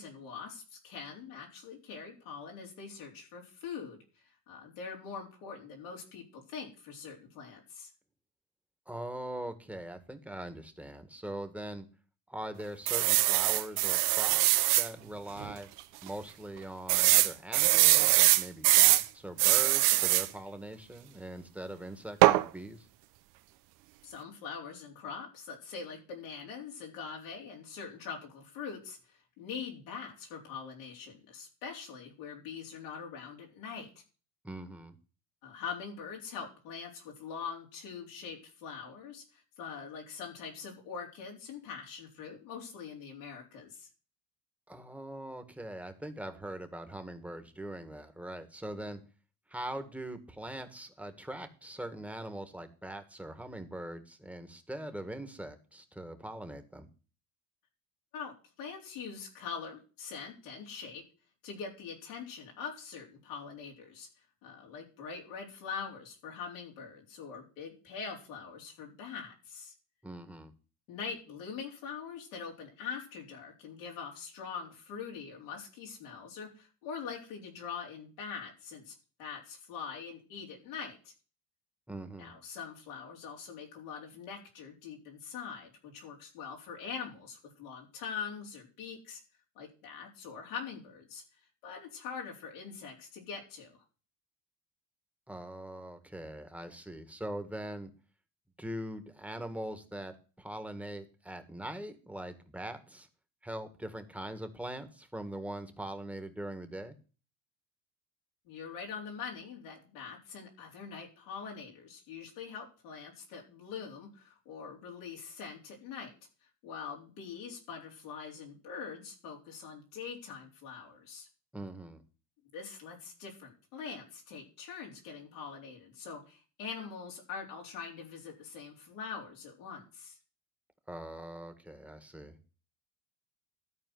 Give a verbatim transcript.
and wasps can actually carry pollen as they search for food. Uh, they're more important than most people think for certain plants. Okay, I think I understand. So then, are there certain flowers or crops that rely mostly on other animals, like maybe bats or birds, for their pollination instead of insects like bees? Some flowers and crops, let's say like bananas, agave, and certain tropical fruits, need bats for pollination, especially where bees are not around at night. Mm-hmm. Uh, hummingbirds help plants with long tube-shaped flowers, uh, like some types of orchids and passion fruit, mostly in the Americas. Okay, I think I've heard about hummingbirds doing that. Right. So then, how do plants attract certain animals like bats or hummingbirds instead of insects to pollinate them? Well, plants use color, scent, and shape to get the attention of certain pollinators, uh, like bright red flowers for hummingbirds or big pale flowers for bats. Mm-hmm. Night blooming flowers that open after dark and give off strong fruity or musky smells are more likely to draw in bats since bats fly and eat at night. Mm-hmm. Now, some flowers also make a lot of nectar deep inside, which works well for animals with long tongues or beaks, like bats or hummingbirds, but it's harder for insects to get to. Okay, I see. So then, do animals that pollinate at night, like bats, help different kinds of plants from the ones pollinated during the day? You're right on the money that bats and other night pollinators usually help plants that bloom or release scent at night, while bees, butterflies, and birds focus on daytime flowers. Mm-hmm. This lets different plants take turns getting pollinated, so animals aren't all trying to visit the same flowers at once. Okay, I see.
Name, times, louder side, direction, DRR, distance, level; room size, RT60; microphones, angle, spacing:
voice 1, 0.0-7.9 24.0-33.9 35.4-43.9 58.1-61.0 61.4-64.1 64.4-69.7 70.9-81.1 82.2-89.2 89.6-91.2 91.6-93.8 108.5-116.1 116.6-121.3 122.5-130.2, left 6 dB, 85° left, -1 dB, 3.9 m, -43 dB
voice 2, 8.9-11.9 12.3-15.7 16.0-22.9 34.4-34.9 44.7-49.0 49.5-56.9 70.0-70.5 81.9-82.3 95.3-97.9 98.6-103.1 103.4-106.9 121.5-122.0 130.9-132.4, right 1 dB, 5° right, 7 dB, 1.7 m, -42 dB
sound 1, 12.9-14.9 15.4-15.5 15.8-15.9 16.9-19.1 19.4-20.3 22.2-22.5, right 16 dB, 70° right, 0.8 m, -23 dB
13.0 x 4.4 x 7.8 m, 0.36 s
supercardioid pair, 85°, 41 cm